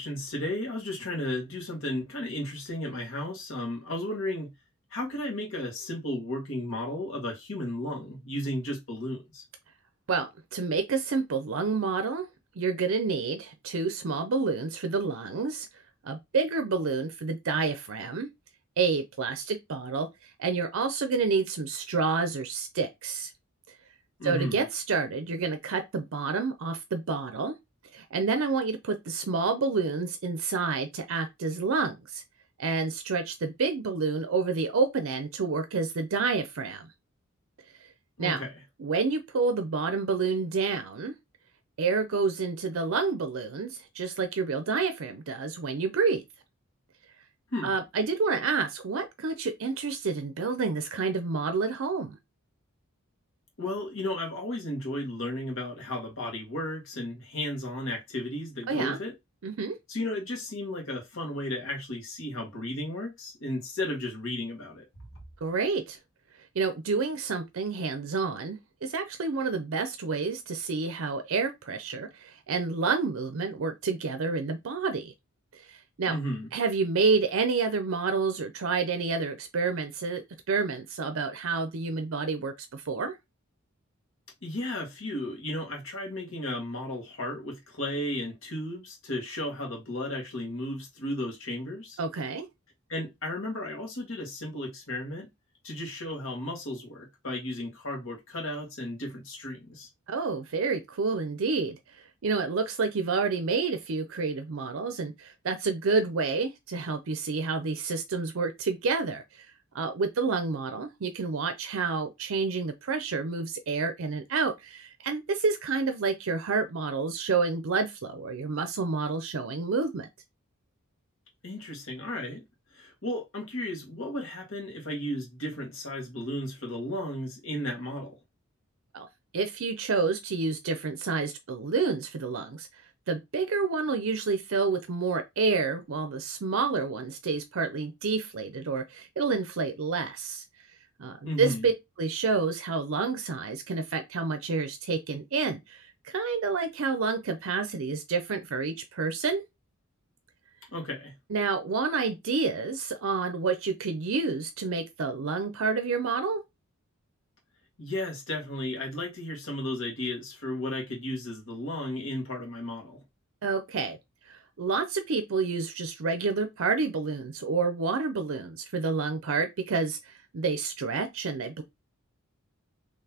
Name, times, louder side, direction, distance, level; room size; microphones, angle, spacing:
voice 1, 0.0-4.5 4.9-9.4 24.2-24.6 38.2-38.5 47.5-47.7 53.6-59.1 59.9-64.8 76.1-76.5 84.4-92.0 92.9-95.3 95.6-99.9 121.4-122.4 122.7-128.2 141.2-141.7 150.7-151.1 157.8-163.0, left 1 dB, 65° left, 1.5 m, -34 dB
voice 2, 10.1-12.2 12.6-15.7 16.0-18.3 18.8-23.3 24.2-27.5 27.9-32.2 32.6-36.9 37.8-37.9 38.2-38.4 38.8-41.1 41.8-46.2 47.6-52.2 58.7-59.0 59.4-59.8 65.4-66.0 66.6-75.1 75.5-76.1 76.5-83.2 92.0-92.5 100.1-109.5 109.7-120.1 128.9-129.1 129.3-132.7 133.1-140.4 141.0-141.7 142.0-149.4 151.3-156.4 163.4-164.0 164.3-171.6, right 4 dB, 65° right, 0.5 m, -29 dB
4.0 x 2.9 x 2.8 m
head